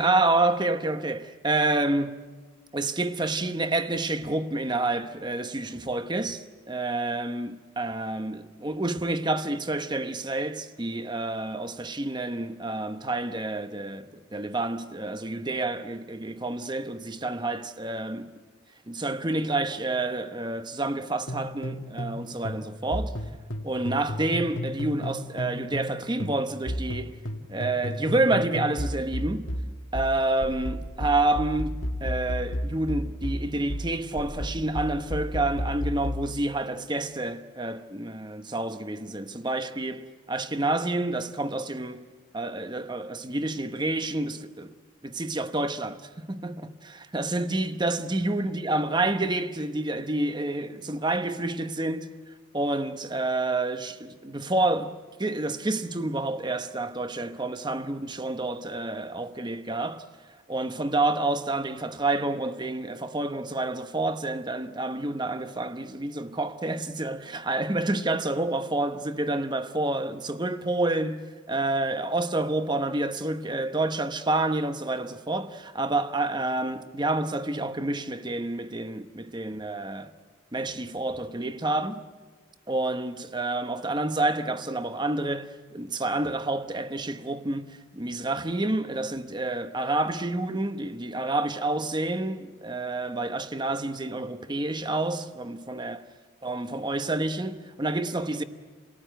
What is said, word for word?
Ah, okay, okay, okay. Ähm, es gibt verschiedene ethnische Gruppen innerhalb äh, des jüdischen Volkes. Ähm, ähm, ursprünglich gab es die zwölf Stämme Israels, die äh, aus verschiedenen ähm, Teilen der, der, der Levant, also Judäa, gekommen sind und sich dann halt ähm, zu einem Königreich äh, zusammengefasst hatten äh, und so weiter und so fort. Und nachdem die Juden aus äh, Judäa vertrieben worden sind durch die, äh, die Römer, die wir alle so sehr lieben, ähm, haben äh, Juden die Identität von verschiedenen anderen Völkern angenommen, wo sie halt als Gäste äh, äh, zu Hause gewesen sind. Zum Beispiel Ashkenazim, das kommt aus dem, äh, aus dem jiddischen, hebräischen, das bezieht sich auf Deutschland. Das sind die, das sind die Juden, die am Rhein gelebt, die, die äh, zum Rhein geflüchtet sind und äh, bevor das Christentum überhaupt erst nach Deutschland gekommen ist, haben Juden schon dort äh, auch gelebt gehabt. Und von dort aus dann wegen Vertreibung und wegen äh, Verfolgung und so weiter und so fort sind dann haben Juden dann angefangen, wie, wie so ein Cocktail, sind sie dann immer durch ganz Europa vor, sind wir dann immer vor, zurück, Polen, äh, Osteuropa und dann wieder zurück, äh, Deutschland, Spanien und so weiter und so fort. Aber äh, wir haben uns natürlich auch gemischt mit den, mit den, mit den äh, Menschen, die vor Ort dort gelebt haben. Und ähm, auf der anderen Seite gab es dann aber auch andere, zwei andere hauptethnische Gruppen, Mizrahim, das sind äh, arabische Juden, die, die arabisch aussehen, äh, weil Ashkenazim sehen europäisch aus, vom, von der, vom, vom Äußerlichen. Und dann gibt es noch diese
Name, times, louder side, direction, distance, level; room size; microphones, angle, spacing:
voice 1, 0.0-2.2 2.7-18.3 18.9-23.1 23.6-27.2 27.5-29.5 29.9-42.1 42.3-44.7 45.0-46.7 47.1-52.1 52.5-60.1 60.5-80.1 80.5-82.0 82.7-96.0 96.4-98.4, right 2 dB, 20° right, 1.0 m, -28 dB
sound 1, 21.3-22.2 22.4-25.9 26.2-36.3, left 1 dB, 70° left, 2.0 m, -32 dB
29.5 x 18.5 x 9.2 m
head